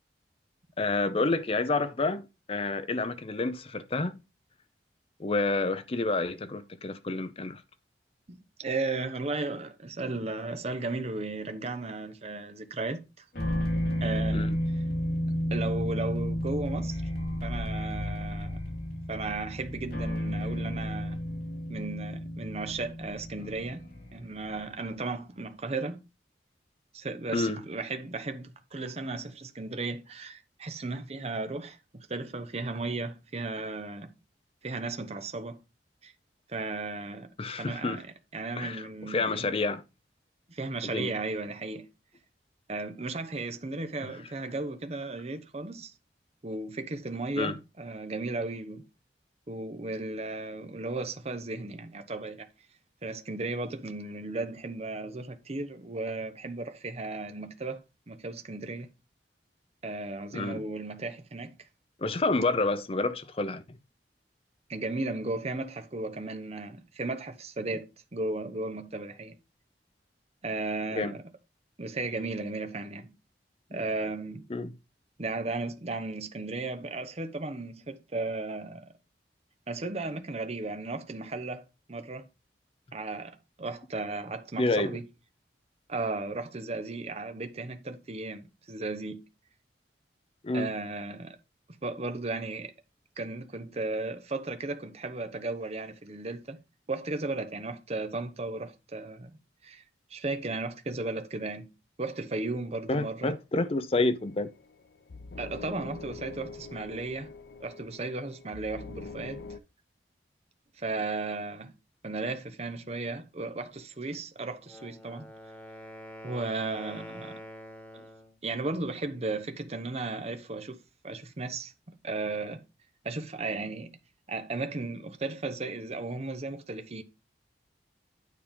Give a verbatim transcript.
أه بقول لك ايه، عايز اعرف بقى أه ايه الاماكن اللي انت سافرتها و- واحكي لي بقى ايه تجربتك كده في كل مكان رحت. آه والله سؤال سؤال جميل ويرجعنا لذكريات. آه امم لو لو جوه مصر، فأنا فأنا أحب جدا أقول إن أنا من من عشاق اسكندرية. يعني أنا أنا طبعا من القاهرة، س- بس امم بحب بحب كل سنة أسافر اسكندرية. أحس إنها فيها روح مختلفة، وفيها مية، فيها فيها ناس متعصبة. ف... فأنا يعني أنا وفيها من مشاريع فيها مشاريع، وجديدة. أيوة دي حقيقة. آه، مش عارف، هي اسكندرية فيها فيها جو كده غير خالص. وفكرة المية امم آه، جميلة أوي. وال- واللي هو الصفاء الذهني يعني يعتبر يعني. فاسكندرية برضه من البلاد اللي بحب أزورها كتير، وبحب أروح فيها المكتبة مكتبة اسكندرية. آه، عظيمة، امم والمتاحف هناك بشوفها من بره بس ما جربتش ادخلها يعني. جميلة من جوه. فيها متحف جوه كمان، آه، في متحف السادات جوه جوه المكتبة دي حقيقة. جامد. آه، بس هي جميلة جميلة فعلا يعني. آم، امم ده ده عن ده عن اسكندرية بقى. سافرت طبعا، سافرت آه، أنا سافرت بقى أماكن غريبة يعني. أنا رحت المحلة مرة. ع- رحت آه، قعدت مع دي غريبة. صاحبي. آه رحت الزقازيق، ع- بيت هناك تلات أيام في الزقازيق. امم آه ف- برضه يعني كان كنت آه، فترة كده كنت حابب أتجول يعني في الدلتا. رحت كذا بلد يعني. رحت طنطا، ورحت آه، مش فاكر يعني. رحت كذا بلد كده يعني. رحت الفيوم برضه رحت مرة. رحت رحت بورسعيد، خد بالك. آه، طبعا رحت بورسعيد، رحت اسماعيلية. رحت بورسعيد، رحت اسماعيلية، رحت بورفؤاد. ف فأنا لافف يعني شوية. رحت السويس، آه، رحت السويس طبعا. و يعني برضو بحب فكرة إن أنا ألف وأشوف أشوف ناس، آه، أشوف يعني أماكن مختلفة، إزاي إزاي- أو هم إزاي مختلفين.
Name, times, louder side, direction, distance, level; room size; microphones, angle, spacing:
voice 1, 0.8-4.2 5.2-7.6 14.3-14.6 27.3-27.6 37.4-38.0 38.6-39.8 40.8-41.1 44.0-44.1 47.4-47.5 60.3-60.6 62.0-63.8 70.9-71.1 74.5-74.7 84.6-85.0 90.4-90.7 102.9-104.5, left 3 dB, 35° left, 0.6 m, -29 dB
voice 2, 8.3-13.2 14.0-14.5 15.5-17.1 17.4-18.6 19.1-21.2 21.7-23.8 24.1-26.0 26.9-34.1 34.6-35.6 36.0-36.1 36.5-39.5 40.5-41.9 42.7-45.9 46.4-48.8 49.5-52.5 53.0-57.8 58.1-58.9 59.8-61.5 64.7-69.4 70.4-71.2 71.8-73.2 73.7-74.4 75.2-78.8 79.7-81.6 81.9-82.3 82.9-85.1 85.9-89.2 90.5-91.4 91.8-92.7 93.2-96.6 96.9-99.8 100.1-101.7 102.0-103.4 105.4-107.3 107.6-109.4 110.8-111.7 112.0-115.3 116.2-117.4 117.9-118.0 118.4-120.8 121.0-121.7 122.0-122.6 123.0-124.0 124.3-127.0, right 3 dB, 35° right, 0.8 m, -35 dB
sound 1, 13.3-24.7, equal, 60° left, 2.9 m, -32 dB
sound 2, 104.2-109.6, left 4 dB, 80° left, 0.6 m, -45 dB
Wind instrument woodwind instrument, 114.5-118.4, equal, 10° left, 1.1 m, -45 dB
9.4 x 3.6 x 5.2 m
head